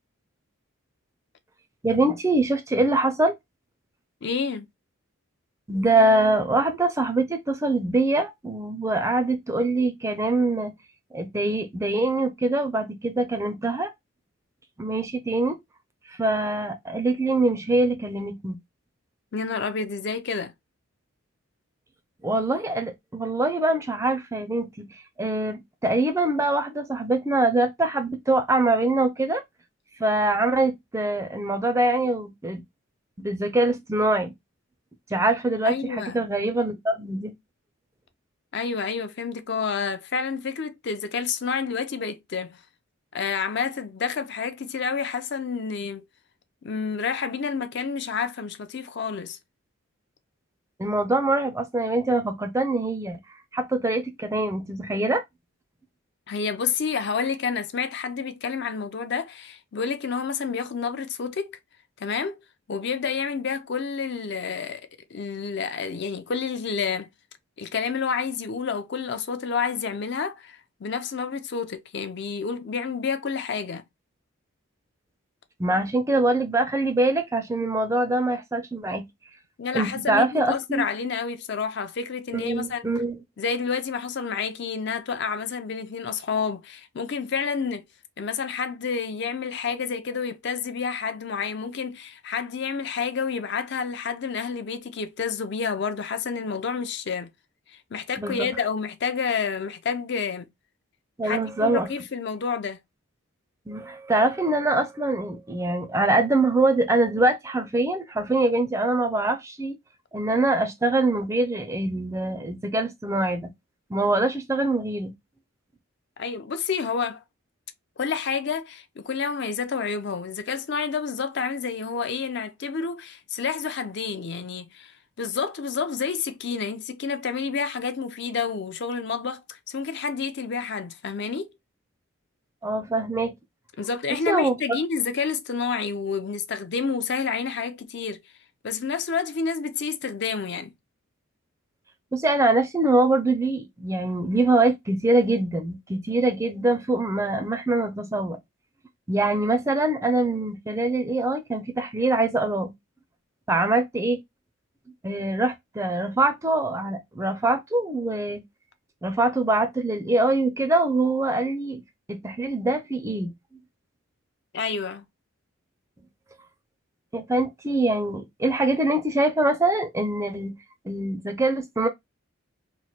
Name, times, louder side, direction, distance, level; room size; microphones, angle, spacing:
voice 1, 1.8-3.4 5.7-10.7 11.1-13.9 14.8-15.6 16.1-18.6 22.2-24.9 25.2-29.4 30.0-32.6 33.2-34.3 35.1-37.3 50.8-53.2 53.5-55.2 75.6-79.1 79.7-80.8 82.3-83.2 98.2-98.5 101.2-101.9 103.7-109.8 110.1-113.5 113.9-115.1 132.6-133.3 134.3-134.6 142.1-148.4 149.1-152.7 153.5-154.2 155.0-158.4 159.0-161.8 162.1-163.3 167.1-170.6 170.9-171.9, right 2 dB, 15° right, 0.4 m, -24 dB
voice 2, 4.2-4.7 19.3-20.5 35.6-36.3 38.5-42.6 43.1-46.0 46.6-49.4 56.3-61.6 62.0-62.4 62.7-67.1 67.6-73.8 79.6-82.8 83.4-87.8 88.2-97.3 97.7-100.5 101.2-102.8 116.2-117.2 118.0-131.5 133.8-138.2 138.6-140.7 164.5-165.1, left 5 dB, 50° left, 0.4 m, -29 dB
3.1 x 2.1 x 4.1 m
head